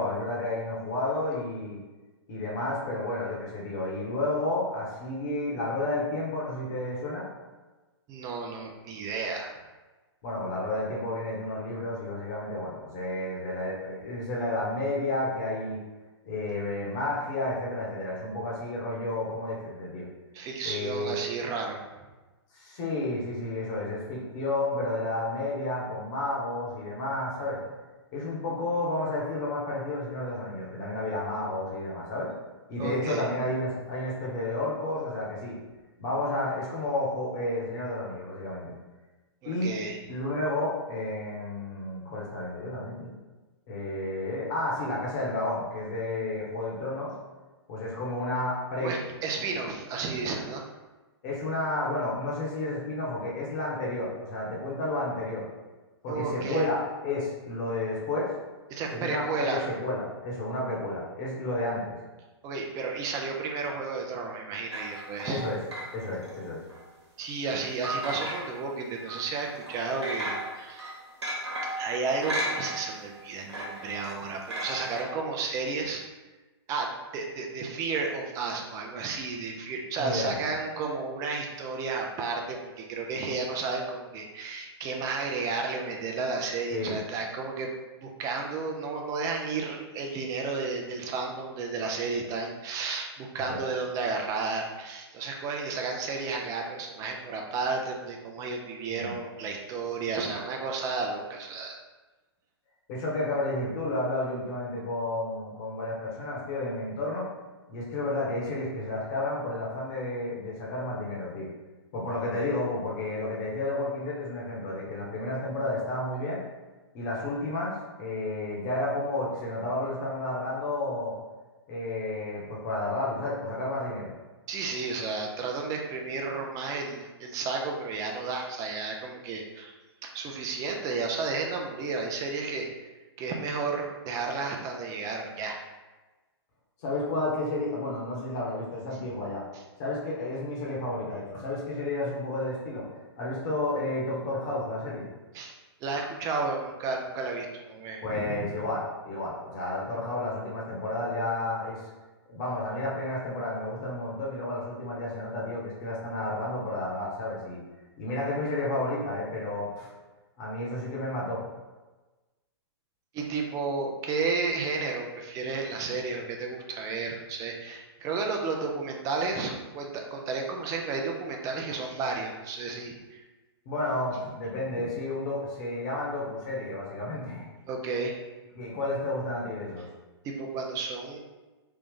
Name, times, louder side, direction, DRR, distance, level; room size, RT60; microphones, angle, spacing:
voice 1, 0.0-1.8 2.3-7.3 10.2-15.8 16.2-20.1 20.6-21.2 22.5-27.6 28.1-32.3 32.7-35.6 36.0-38.7 39.4-39.7 40.1-43.2 43.7-47.1 47.7-49.0 49.4-49.5 51.2-55.4 56.0-58.3 58.9-61.9 65.3-65.6 65.9-66.6 80.0-80.5 86.7-87.0 93.5-93.6 98.9-99.1 102.9-107.3 107.7-111.5 111.9-116.4 116.9-121.2 121.7-124.1 136.8-139.4 139.8-142.8 143.2-145.1 148.0-151.8 152.3-157.6 158.0-159.9 160.4-161.4 173.6-177.4 178.5-179.9, left 2 dB, 40° left, -4 dB, 1.3 m, -31 dB
voice 2, 8.1-9.5 20.3-21.8 32.8-33.3 39.4-40.0 48.8-50.6 56.1-56.7 58.7-59.6 62.4-65.4 67.2-70.8 71.6-76.0 76.7-87.7 88.0-101.8 124.5-129.7 130.0-132.7 133.2-135.6 139.5-139.6 145.3-145.5 145.8-148.7 163.1-173.2 174.7-174.9 177.7-178.2 180.2-181.2, right 4 dB, 25° right, 2 dB, 0.5 m, -32 dB
sound 1, 64.7-66.4 66.7-66.8 67.8-68.7 69.0-69.2 69.6-73.2 73.5-75.0, right 1 dB, 85° right, 1.1 m, -35 dB
3.4 x 2.4 x 3.7 m, 1.2 s
hypercardioid pair, 125°, 14 cm